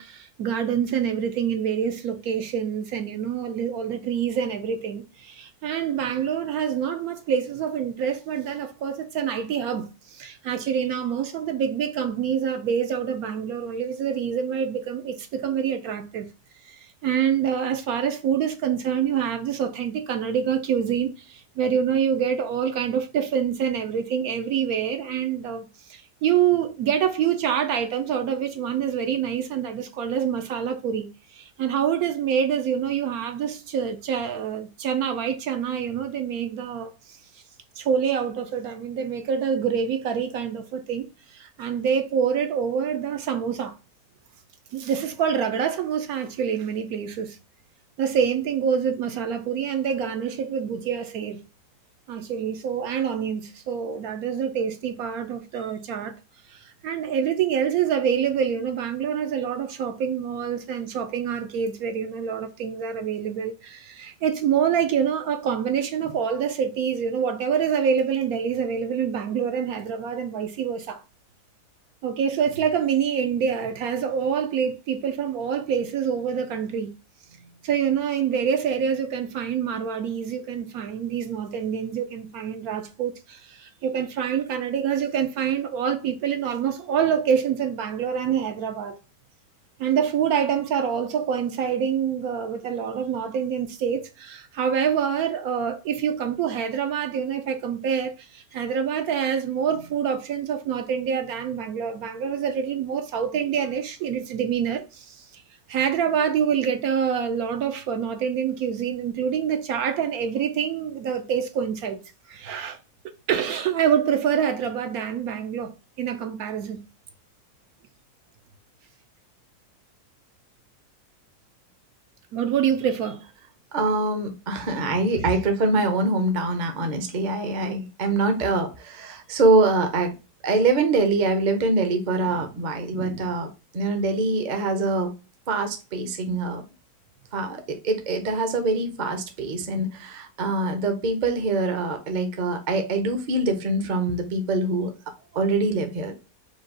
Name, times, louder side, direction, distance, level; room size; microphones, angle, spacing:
voice 1, 0.0-16.3 16.6-37.4 37.8-43.8 44.7-47.4 48.0-51.4 52.1-56.2 56.5-71.0 72.0-76.9 77.3-89.0 89.8-105.4 105.7-112.0 112.3-112.8 113.3-115.7 116.0-116.8 122.3-123.2 125.2-125.3 132.3-132.4 132.9-133.2, right 8 dB, 70° right, 1.0 m, -26 dB
voice 2, 123.7-130.1 130.4-135.1 135.5-136.6 137.3-144.9 145.3-146.1, right 2 dB, 40° right, 0.6 m, -24 dB
5.2 x 2.3 x 3.7 m
omnidirectional pair, 1.7 m